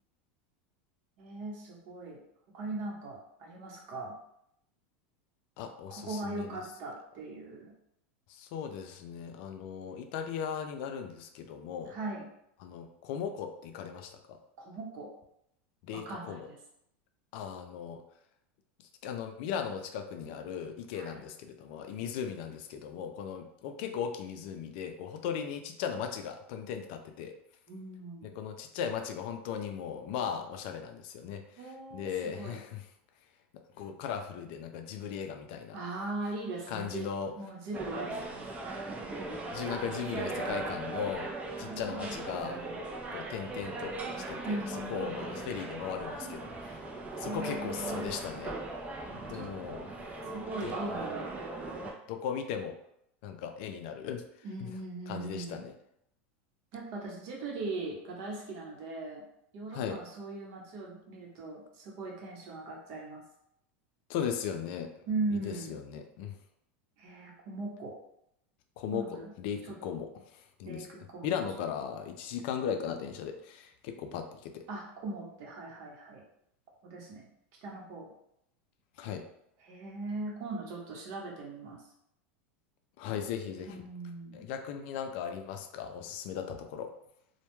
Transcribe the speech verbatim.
えー、すごい。他になんかありますか？あ、おすすここが良めです。かったっていう。そうですね。あの、イタリアになるんですけども、はい。あの、コモ湖って行かれましたか？コモコ。レイクわかんコモ。ないです。ああの、あの、ミラノの近くにある池なんではい。すけれども、湖なんですけども、このお結構大きい湖で、こうほとりにちっちゃな町が点々て立ってて、うん。で、このちっちゃい町が本当にもう、まあ、おしゃれなんですよね。えー、すで、ごい。こうカラフルでなんかジブリ映画みたいなああ、いいですね。じ、感じの、もうジブリです。自分なんかジブリの世界観のちっちゃな町が、こう点々としてうん。て、そこをこうフェリーで回るんですけど、そこ結構おすすめでしたね。本当にもすごう、いいいな。ど、どこ見てもなんか絵になる うんうん感じでうんうん。したね。やっぱ私ジブリが大好きなので、ヨーロッパのはい。そういう街を見るとすごいテンション上がっちゃいます。そうですよね。ういいですよん。ね。うん。へえ、コモ湖。コモ湖、今度レイちょっとクコモって言うんでレイクすけど、ミラノコモ。からいちじかんぐらいかな、電車で。結構パッと行けて。あ、コモって、はいはいはい。ここですね。北の方。はい。へえ、今度ちょっと調べてみます。はい、ぜひぜうひ。ん。逆になんかありますか？おすすめだったところ。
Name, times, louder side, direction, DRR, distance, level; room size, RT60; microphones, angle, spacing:
voice 1, 1.2-2.2 2.5-4.1 5.9-7.7 11.9-12.3 14.6-15.1 15.9-16.6 20.9-21.2 27.7-28.3 31.6-32.1 32.4-32.6 35.7-37.1 37.4-39.0 41.7-42.8 44.4-45.5 47.2-48.2 49.3-49.5 50.3-51.3 54.4-55.7 56.7-59.2 59.5-63.2 65.1-65.8 67.0-67.9 68.9-69.3 69.7-69.8 70.6-71.4 74.7-76.2 76.8-77.3 77.6-78.1 79.6-81.8 83.7-84.4, right 2 dB, 55° right, -1 dB, 0.8 m, -39 dB
voice 2, 5.6-6.6 8.3-12.0 12.6-14.4 15.8-16.5 17.3-18.0 19.0-27.3 28.2-32.8 33.8-35.8 36.7-37.3 39.5-41.3 41.6-42.6 43.1-44.6 44.9-46.8 47.2-48.6 49.1-49.8 50.6-50.7 52.1-52.8 53.2-54.2 54.6-54.7 55.1-55.7 59.7-60.0 64.1-64.9 65.3-66.4 68.8-70.1 70.6-70.9 71.2-74.6 79.0-79.2 83.0-83.8 84.3-86.9, left 7 dB, 65° left, 6 dB, 0.3 m, -37 dB
sound 1, 37.7-51.9, right 2 dB, 20° right, 0.4 m, -38 dB
2.2 x 2.1 x 3.0 m, 0.76 s
supercardioid pair, 120°, 6 cm